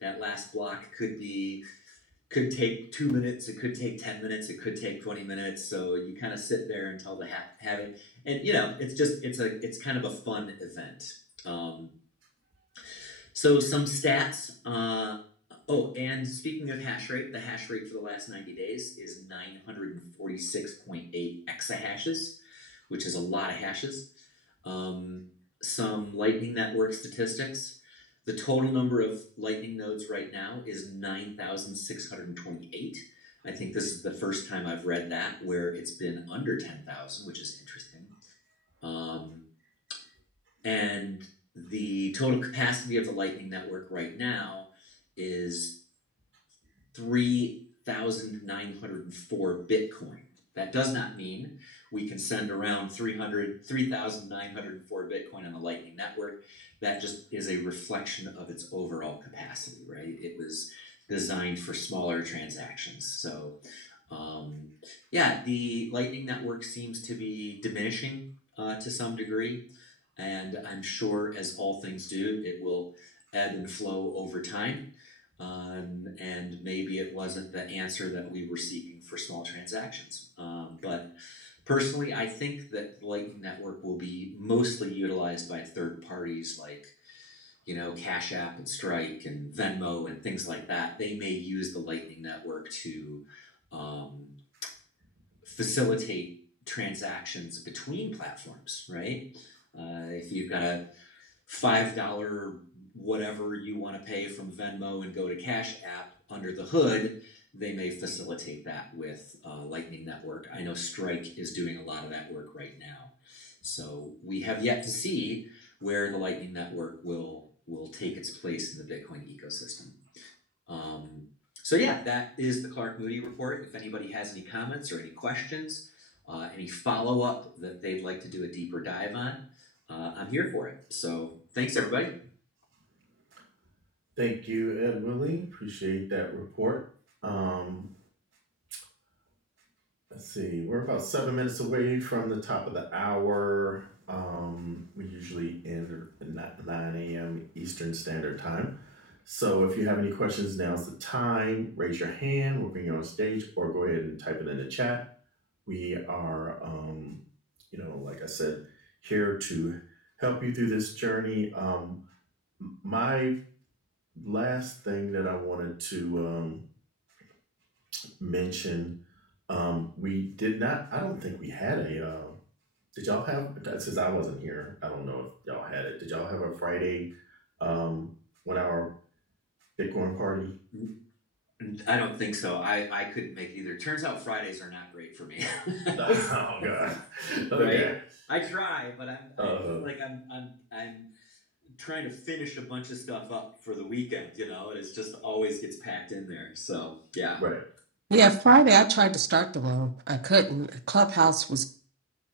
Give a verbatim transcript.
That last block could be, could take two minutes, it could take ten minutes, it could take twenty minutes. So you kind of sit there until the ha- have it. And, you know, it's just, it's a, it's kind of a fun event. Um, so some stats, uh, oh, and speaking of hash rate, the hash rate for the last ninety days is nine hundred forty-six point eight exahashes, which is a lot of hashes. Um, some Lightning Network statistics. The total number of Lightning nodes right now is nine thousand six hundred twenty-eight. I think this is the first time I've read that where it's been under ten thousand, which is interesting. Um, and the total capacity of the Lightning Network right now is three thousand nine hundred four Bitcoin. That does not mean we can send around three thousand nine hundred four Bitcoin on the Lightning Network. That just is a reflection of its overall capacity, right? It was designed for smaller transactions. So, um, yeah, the Lightning Network seems to be diminishing uh, to some degree. And I'm sure, as all things do, it will ebb and flow over time. Um, and maybe it wasn't the answer that we were seeking for small transactions. Um, but personally, I think that the Lightning Network will be mostly utilized by third parties like, you know, Cash App and Strike and Venmo and things like that. They may use the Lightning Network to um, facilitate transactions between platforms, right? Uh, if you've got a five dollars whatever you want to pay from Venmo and go to Cash App under the hood, they may facilitate that with uh, Lightning Network. I know Strike is doing a lot of that work right now. So we have yet to see where the Lightning Network will will take its place in the Bitcoin ecosystem. Um, so yeah, that is the Clark Moody report. If anybody has any comments or any questions, uh, any follow-up that they'd like to do a deeper dive on, uh, I'm here for it. So thanks, everybody. Thank you, Ed Willie. Appreciate that report. Um, let's see, we're about seven minutes away from the top of the hour. Um, we usually end at nine a.m. Eastern Standard Time. So if you have any questions, now's the time. Raise your hand, we'll bring you on stage, or go ahead and type it in the chat. We are, um, you know, like I said, here to help you through this journey. Um, my last thing that I wanted to um, mention, um, we did not, I don't think we had a, uh, did y'all have, since I wasn't here, I don't know if y'all had it, did y'all have a Friday um, one hour Bitcoin party? I don't think so. I, I couldn't make either. Turns out Fridays are not great for me. Oh God. Okay. Right? I try, but I'm, I uh, feel like I'm, I'm, I'm trying to finish a bunch of stuff up for the weekend, you know, and it's just always gets packed in there. So yeah. Right. Yeah, Friday I tried to start the room. I couldn't. Clubhouse was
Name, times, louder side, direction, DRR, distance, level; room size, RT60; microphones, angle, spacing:
voice 1, 0.0-1.7 2.3-11.1 11.4-11.9 12.8-15.2 15.5-24.0 24.6-25.2 25.6-33.0 33.4-38.1 38.8-39.4 39.9-40.0 40.6-41.3 41.5-45.7 46.9-47.5 47.9-50.2 50.5-68.2 68.6-69.9 70.2-75.1 75.4-86.8 87.0-94.3 94.6-94.7 95.5-96.3 96.7-101.1 101.5-106.0 106.3-117.4 117.7-120.3 120.7-121.2 121.6-129.4 129.9-131.3 131.5-132.1 180.7-180.9 181.6-186.3 187.6-187.8 188.3-191.0 191.8-197.4, left 2 dB, 70° left, -4 dB, 4.2 m, -33 dB
voice 2, 134.2-136.8 137.2-137.8 138.7-138.8 140.1-155.0 155.7-157.2 157.7-158.6 159.0-159.8 160.2-162.0 162.6-163.4 164.2-166.6 167.9-168.9 169.5-172.3 172.9-177.0 177.6-178.1 178.5-178.9 179.8-180.5 186.0-188.0 189.4-189.8 197.4-197.6, right 1 dB, 75° right, -4 dB, 2.2 m, -31 dB
voice 3, 198.1-201.7, right 4 dB, 55° right, 11 dB, 0.8 m, -21 dB
7.3 x 7.0 x 7.4 m, 0.44 s
head